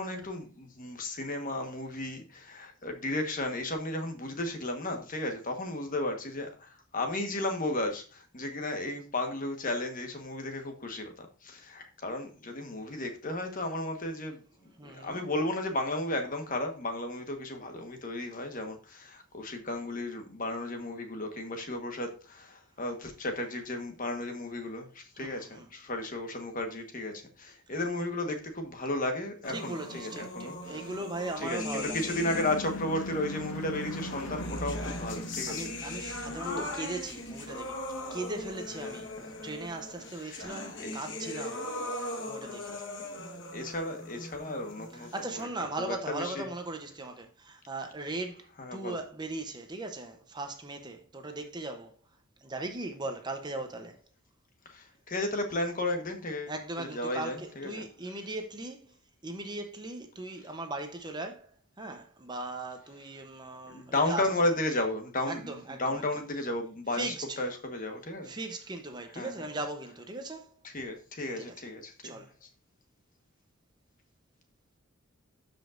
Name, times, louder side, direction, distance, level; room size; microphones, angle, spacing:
voice 1, 0.0-30.5 31.4-36.0 36.3-36.7 38.8-39.3 40.3-40.4 40.8-40.9 43.5-45.1 45.8-46.5 48.6-49.0 54.6-56.5 56.8-57.8 63.7-65.5 65.8-68.3 69.2-69.3 70.6-72.2, left 1 dB, 40° left, 1.3 m, -34 dB
voice 2, 14.8-15.2 25.1-25.7 29.5-32.1 35.5-37.8 38.1-41.7 42.3-42.8 44.9-51.9 52.4-54.0 56.5-64.3 65.2-66.0 66.9-67.4 68.2-70.5 71.4-71.7 72.0-72.3, right 2 dB, 20° right, 0.7 m, -39 dB
sound 1, 29.4-32.9 33.9-45.4, left 2 dB, 60° left, 1.3 m, -40 dB
Car passing by / Truck / Engine, 30.7-39.4, left 1 dB, 85° left, 1.4 m, -41 dB
12.0 x 5.2 x 2.5 m
head